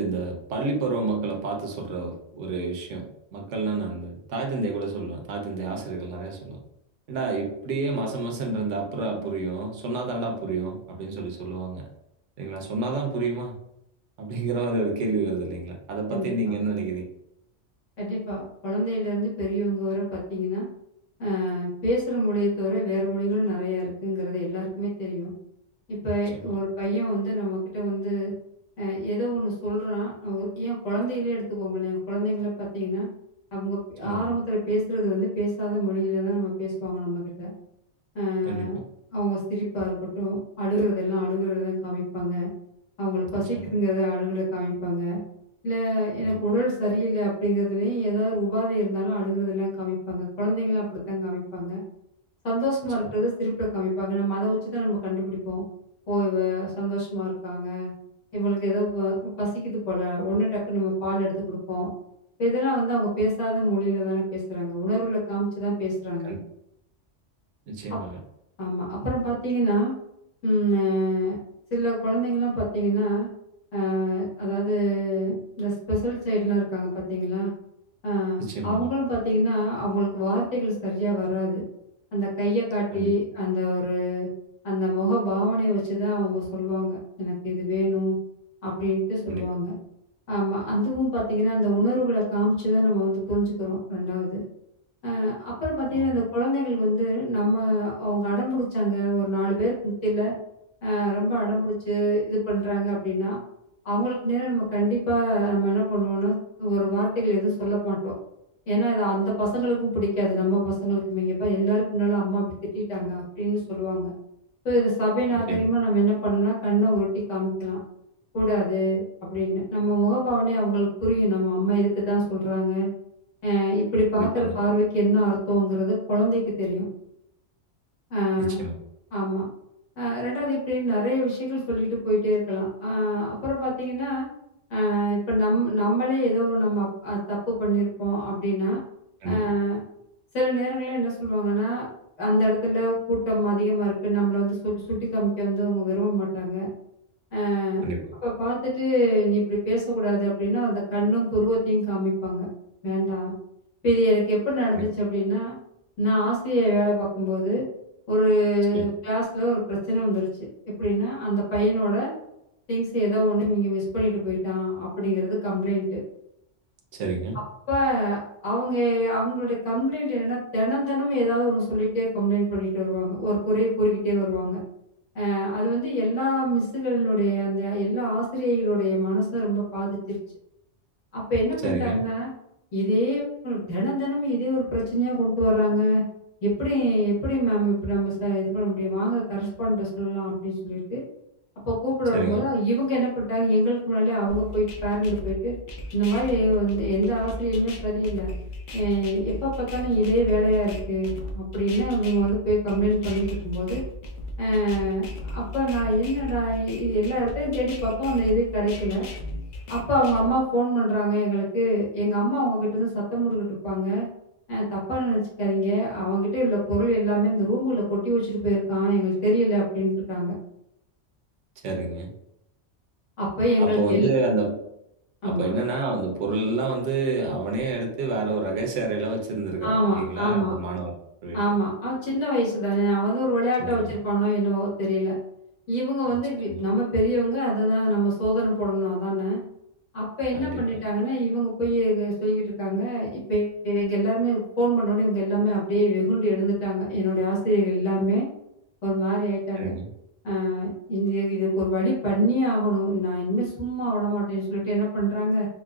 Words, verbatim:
இந்த பள்ளி பருவ மக்கள பார்த்து சொல்ற ஒரு விஷயம். மக்கள்னா நான் இந்த தாய் தந்தைய கூட சொல்லுவேன். தாய் தந்தை ஆசிரியர்கள் நெறைய சொல்லுவேன். "ஏன்டா இப்படியே மச மசன்னு இருந்தா எப்புட்றா புரியும்? சொன்னா தான்டா புரியும்." அப்படின்னு சொல்லி சொல்லுவாங்க. சரிங்களா? சொன்னா தான் புரியுமா? அப்படிங்கிற மாரி ஒரு கேள்வி வருது இல்லைங்களா? அத பத்தி நீங்க கண்டிப்பா. என்ன நெனைக்கிறீங்க? கண்டிப்பா. குழந்தையிலேருந்து பெரியவங்க வர பார்த்தீங்கன்னா, அ பேசுற மொழிய தவிர வேற மொழிகளும் நெறையா இருக்குங்கிறது எல்லாருக்குமே தெரியும். இப்ப நிச்சயமா. ஒரு பையன் வந்து நம்மகிட்ட வந்து அ ஏதோ ஒண்ணு சொல்றான். ஒ ஏன் குழந்தைகளே எடுத்துக்கோங்களேன். குழந்தைங்கள பார்த்தீங்கன்னா, அவங்க ப் சொல்லுங்க. ஆரம்பத்தில பேசுறது வந்து பேசாத மொழியில தான் நம்ம பேசுவாங்க நம்மகிட்ட. அ கண்டிப்பா. அவங்க சிரிப்பா இருக்கட்டும், அழுகுறதெல்லாம் அழுகுறத தான் காமிப்பாங்க. அவங்களுக்கு நிச்சயமா. பசிக்குதுங்கிறத அழுகுறத காமிப்பாங்க. இல்ல எனக்கு கண்டிப்பா. உடல் சரியில்ல அப்படிங்கிறதுலயும் ஏதாவது உபாதை இருந்தாலும் அழுகுறதெல்லாம் காமிப்பாங்க. குழந்தைங்கலாம் அப்படித்தான் காமிப்பாங்க. சந்தோஷமா நிச்சயமா. இருக்கிறத சிரிப்புல காமிப்பாங்க. நம்ம அத வச்சு தான் நம்ம கண்டுபிடிப்போம். ஓ! இவ சந்தோஷமா இருக்காங்க. இவங்களுக்கு ஏதோ ப பசிக்குது போல. உடனே டக்குன்னு நம்ம பால் எடுத்து குடுப்போம். இப்ப இதெல்லாம் வந்து அவங்க பேசாத மொழியில தானே பேசுறாங்க. உணர்வுல காமிச்சு தான் பேசுறாங்க. கண் அப் நிச்சயமாங்க. ஆமா. அப்புறம் பார்த்தீங்கன்னா, ம் அ சில குழந்தைங்கலாம் பார்த்தீங்கன்னா, அ அதாவது இந்த ஸ்பெஷல் சைல்டுலாம் இருக்காங்க பார்த்தீங்களா? அ நிச்சயமாங்க. அவங்களும் பார்த்தீங்கன்னா, அவங்களுக்கு வார்த்தைகள் சரியா வராது. அந்த கைய காட்டி, கண்டிப்பா. அந்த ஒரு அந்த முக பாவனைய வச்சு தான் அவங்க சொல்லுவாங்க. எனக்கு இது வேணும் அப்படின்ட்டு கண்டிப்பா. சொல்லுவாங்க. ஆமா. அதுவும் பார்த்தீங்கன்னா, அந்த உணர்வுகள காமிச்சு தான் நம்ம வந்து புரிஞ்சுக்கிறோம் ரெண்டாவது. அ அப்புறம் ஆமா. பார்த்தீங்கன்னா, இந்த குழந்தைகள் வந்து நம்ம அவங்க அடம்பிடிச்சாங்க ஒரு நாலு பேருக்கு மத்தியில அ ரொம்ப அடம்பிடிச்சு இது பண்றாங்க அப்படின்னா, அவங்களுக்கு நேரா நம்ம கண்டிப்பா நம்ம என்ன பண்ணுவோம்னா, ஒரு வார்த்தைகள் எதுவும் சொல்ல மாட்டோம். ஏன்னா, அது அந்த பசங்களுக்கும் பிடிக்காது. நம்ம பசங்களுக்குமே, "இங்க பாரு எல்லாருக்கு முன்னால அம்மா இப்படி திட்டிட்டாங்க" அப்படின்னு சொல்லுவாங்க. ஸோ இது சபை நிச்சயமா. நாகரிகமா நம்ம என்ன பண்ணணும்னா, கண்ண உருட்டி காமிக்கலாம். கூடாது அப்படின்னு. நம்ம முகபாவனை அவங்களுக்கு புரியும். நம்ம அம்மா இதுக்கு தான் சொல்றாங்க. அ இப்படி பார்க்குற கண்டிப்பாங்க. பார்வைக்கு என்ன அர்த்தங்கிறது குழந்தைக்கு தெரியும். அ நிச்சயமா. ஆமா. அ ரெண்டாவது இப்படி நெறைய விஷயங்கள் சொல்லிட்டு போயிட்டே இருக்கலாம். அ அப்புறம் பார்த்தீங்கன்னா, அ இப்ப நம் நம்மளே ஏதோ நம்ம அப் அ தப்பு பண்ணியிருப்போம் அப்படின்னா, அ கண்டிப்பா. சில நேரங்கள்ல என்ன சொல்லுவாங்கன்னா, அந்த இடத்துல கூட்டம் அதிகமா இருக்கு. நம்மள வந்து சுட் சுட்டி காமிக்க வந்து அவங்க விரும்ப மாட்டாங்க. அ கண்டிப்பா. அப்ப பார்த்துட்டு, "நீ இப்படி பேசக்கூடாது" அப்படின்னா, அந்த கண்ணும், புருவத்தையும் காமிப்பாங்க. வேண்டாம். இப்ப இது எனக்கு எப்ப கண்டிப்பா. நடந்துச்சு அப்படின்னா, நான் ஆசிரியையா வேலை பார்க்கும்போது, ஒரு சொல்லுங்க. கிளாஸ்ல ஒரு பிரச்சனை வந்துருச்சு. எப்படின்னா, அந்த பையனோட திங்ஸ் ஏதோ ஒண்ணு இவங்க மிஸ் பண்ணிட்டு போயிட்டான் அப்படிங்கிறது கம்ப்ளைண்ட். சரிங்க. அப்ப அவங்க அவங்களுடைய கம்ப்ளைண்ட் என்னன்னா, தினம் தினம் ஏதாவது ஒண்ணு சொல்லிட்டே கம்ப்ளைண்ட் பண்ணிட்டு வருவாங்க. ஒரு குறைய கூறிக்கிட்டே வருவாங்க. அது வந்து எல்லா மிஸ்ஸுகளினுடைய அந்த எல்லா ஆசிரியைகளுடைய மனச ரொம்ப பாதிச்சிருச்சு. அப்ப என்ன சரிங்க. பண்ணிட்டாங்கன்னா, இதே தினம் தினம் இதே ஒரு பிரச்சனையா கொண்டு வர்றாங்க. எப்படி எப்படி மேம் இப்படி நம்ம ச இது பண்ண முடியும்? வாங்க கரஸ்பாண்டன்ட்ட சொல்லலாம் அப்படின்னு சொல்லிட்டு, அப்போ கூப்பிட சரிங்க. வரும்போது இவங்க என்ன பண்ணிட்டாங்க, எங்களுக்கு முன்னாடியே அவங்க போயிட்டு பேரண்ட் போயிட்டு, இந்த மாரி வந்து எந்த ஆசிரியருமே சரியில்ல. அ எப்ப பார்த்தாலும் இதே வேலையா இருக்கு. அப்படின்னு அவங்க வந்து போய் கம்ப்ளைண்ட் பண்ணிட்டு இருக்கும்போது அ அப்ப நான் என்னடா இது எல்லா இடத்துலயும் தேடி பார்த்தோம். அந்த இது கிடைக்கல. அப்ப அவங்க அம்மா ஃபோன் பண்றாங்க எங்களுக்கு. எங்க அம்மா அவங்ககிட்ட இருந்து சத்தம் போட்டுக்கிட்டு இருப்பாங்க. அ தப்பா நினச்சுக்காதீங்க. அவன்கிட்ட உள்ள பொருள் எல்லாமே இந்த ரூமுக்குள்ள கொட்டி வச்சுட்டு போயிருக்கான். எங்களுக்கு தெரியல அப்டின்ட்டுருக்காங்க. சரிங்க. அப்ப அப்போ எங்களுக்கு வந்து எல் அந்த அப்ப ஆமா, என்னன்னா, அந்த பொருள்லாம் வந்து அவனே எடுத்து வேற ஒரு ரகசிய அறையில வச்சிருந்திருக்கிறான் ஆமா, இல்லீங்களா? ஆமா, அந்த மாணவன். புரியுது. ஆமா. அவன் சின்ன வயசு தானே. அவன் வந்து ஒரு விளையாட்டா கண்டிப்பா. வச்சிருப்பானோ என்னவோ தெரியல. இவங்க வந்து வி நிச்சயமா. நம்ம பெரியவங்க அததான் நம்ம சோதனை போடணும் அதானே. அப்ப என்ன கண்டிப்பா. பண்ணிட்டாங்கன்னா, இவங்க போய் இத சொல்லிக்கிட்டு இருக்காங்க. இப்ப இவங்க எல்லாருமே ஃபோன் பண்ணோனே இவங்க எல்லாமே அப்படியே வெகுண்டு எழுந்துட்டாங்க. என்னுடைய ஆசிரியர்கள் எல்லாருமே ஒரு மாரி ஆயிட்டாங்க. சரிங்க. அ இந்த இதுக்கு ஒரு வழி பண்ணியே ஆகணும். நான் இனிமே சும்மா விடமாட்டேன்னு சொல்லிட்டு என்ன பண்றாங்க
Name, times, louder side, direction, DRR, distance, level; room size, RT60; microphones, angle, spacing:
voice 1, 0.0-6.6 7.1-11.9 12.4-13.5 14.2-17.0 26.3-26.5 34.0-34.3 38.5-38.8 43.4-43.7 46.2-46.4 66.2-66.4 67.7-68.2 78.4-78.9 82.9-83.1 89.2-89.4 95.9-96.2 115.3-115.7 124.2-124.5 128.6-128.7 139.2-139.4 147.8-148.0 154.7-154.8 158.7-158.9 167.0-167.4 181.6-182.0 192.1-192.4 221.6-222.1 223.6-224.5 225.2-230.9 231.2-231.4 233.6-233.9 236.5-236.6 240.3-240.6 249.6-249.9, right 3 dB, 80° right, 1 dB, 1.0 m, -29 dB
voice 2, 16.1-16.6 18.0-20.7 21.2-25.3 25.9-28.3 28.8-33.1 33.5-37.5 38.2-38.8 39.1-42.5 43.0-45.2 45.6-51.8 52.4-55.6 56.1-57.9 58.3-61.9 62.4-66.4 68.6-69.9 70.4-71.4 71.7-73.3 73.7-77.5 78.0-81.6 82.1-84.3 84.6-88.2 88.6-89.8 90.3-94.4 95.0-100.3 100.8-103.4 103.9-108.1 108.7-114.1 114.7-117.8 118.3-122.9 123.4-126.9 128.1-128.6 129.1-129.5 130.0-134.3 134.7-138.8 139.2-139.8 140.3-141.9 142.2-146.7 147.3-147.9 148.2-152.5 152.8-153.3 153.8-155.5 156.0-157.6 158.1-160.3 160.8-162.1 162.7-166.0 167.7-174.6 175.2-180.2 181.1-182.3 182.7-186.0 186.4-191.0 191.6-195.5 195.9-198.3 198.7-203.8 204.4-209.1 209.7-214.1 214.5-220.3 223.2-224.1 225.2-225.5 229.6-230.6 231.3-235.2 235.7-239.4 239.9-248.3 248.8-249.7 250.2-255.5, right 1 dB, 90° left, -6 dB, 1.7 m, -25 dB
sound 1, 194.3-210.3, left 1 dB, 55° left, 0.6 m, -36 dB
4.3 x 2.1 x 2.3 m, 0.79 s
omnidirectional pair, 1.2 m